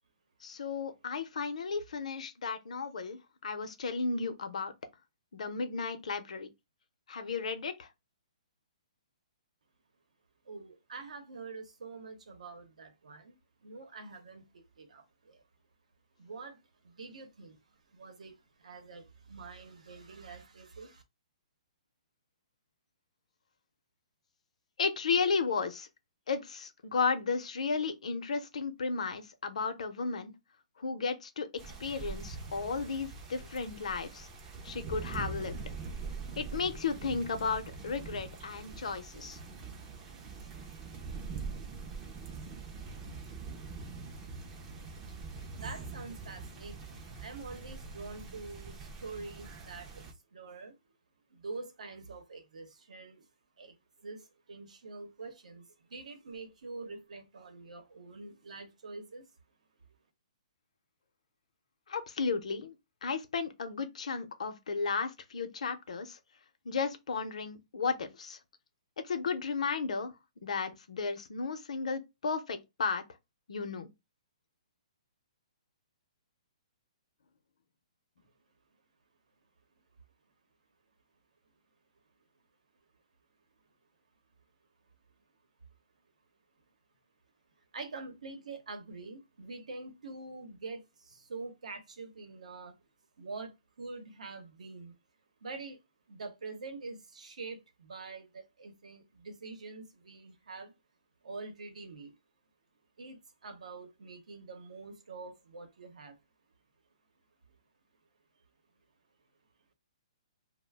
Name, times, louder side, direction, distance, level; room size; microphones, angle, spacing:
voice 1, 0.4-4.7 5.3-6.5 7.1-7.9 24.8-25.9 26.3-30.3 30.8-31.5 31.8-34.3 34.6-35.5 36.4-39.4 61.9-62.7 63.0-66.2 66.7-68.4 69.0-70.1 70.4-73.0 73.5-73.9, left 5 dB, 70° left, 0.6 m, -34 dB
voice 2, 10.5-15.4 16.2-16.6 16.8-17.6 17.9-21.0 45.5-50.0 50.3-50.8 51.3-53.2 53.6-59.3 87.7-92.8 93.2-94.9 95.4-95.8 96.1-100.7 101.2-102.1 103.0-106.2, right 3 dB, 85° right, 0.8 m, -46 dB
sound 1, 31.6-50.1, right 4 dB, 15° right, 0.4 m, -43 dB
2.3 x 2.1 x 3.3 m
hypercardioid pair, 165°, 4 cm